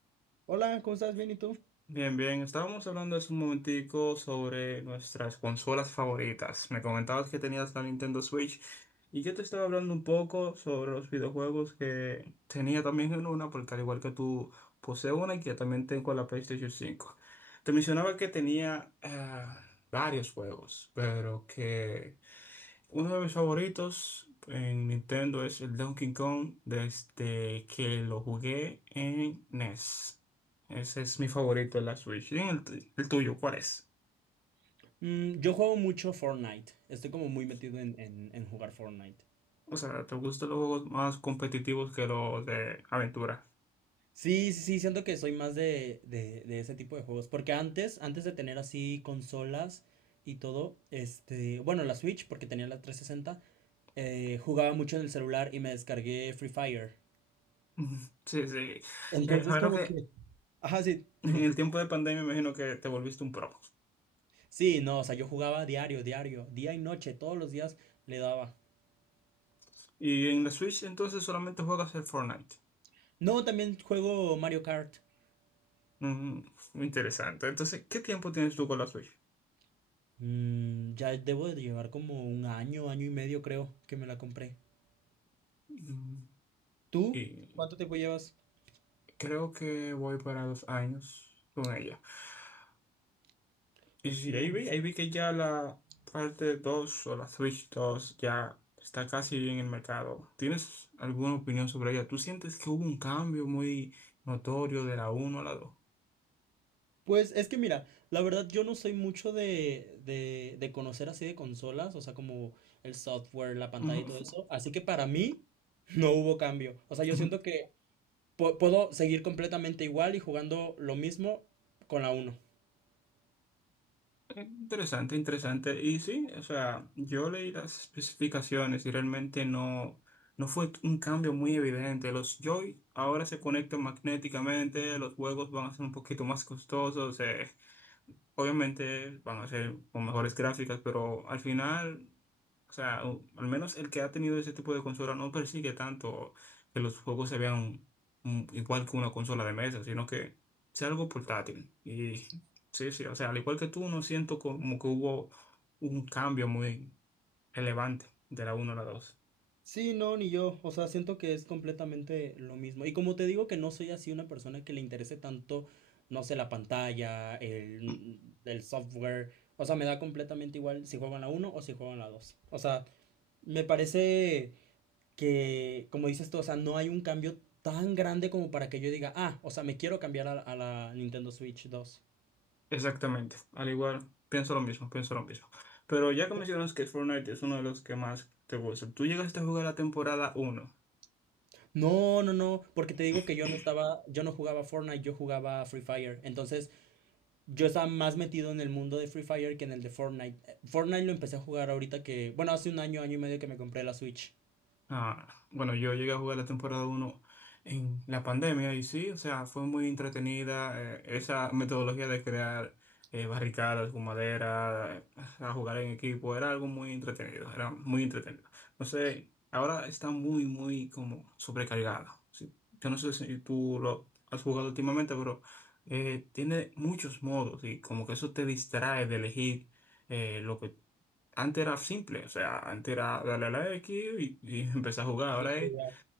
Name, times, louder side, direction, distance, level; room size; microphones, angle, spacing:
voice 1, 0.5-1.6 35.0-36.6 36.9-39.1 44.2-49.8 50.3-53.4 54.0-56.9 59.1-60.0 60.6-61.4 64.6-67.7 68.1-68.5 73.2-74.9 80.2-84.5 86.9-87.2 87.6-88.3 94.3-94.6 107.1-107.8 108.1-112.5 112.8-115.4 115.9-117.7 118.4-121.4 121.9-122.4 159.7-165.6 166.1-168.2 168.5-169.3 169.6-172.8 173.5-174.5 175.2-177.4 177.6-182.0 191.7-196.7 197.5-200.3 200.6-204.3 235.4-235.9, right 10 dB, 65° right, 0.5 m, -34 dB
voice 2, 1.9-8.8 9.1-30.1 30.7-33.8 39.7-43.4 57.8-59.9 61.2-63.6 69.7-72.4 76.0-79.1 85.7-86.3 87.1-87.3 89.2-91.3 91.6-92.7 94.0-95.8 96.1-98.5 98.8-105.7 113.8-114.3 117.1-117.3 124.4-129.9 130.4-138.0 138.4-142.1 142.7-147.8 148.2-150.3 150.7-152.4 152.7-155.5 155.8-156.9 157.5-159.1 167.9-168.0 182.7-188.2 188.5-190.7 193.1-193.7 204.9-212.7 213.1-219.3 219.5-222.5 222.8-224.0 224.3-229.6 230.1-230.7 231.4-236.0, left 1 dB, 10° left, 0.4 m, -35 dB
3.2 x 2.4 x 4.4 m
cardioid pair, 110°, 17 cm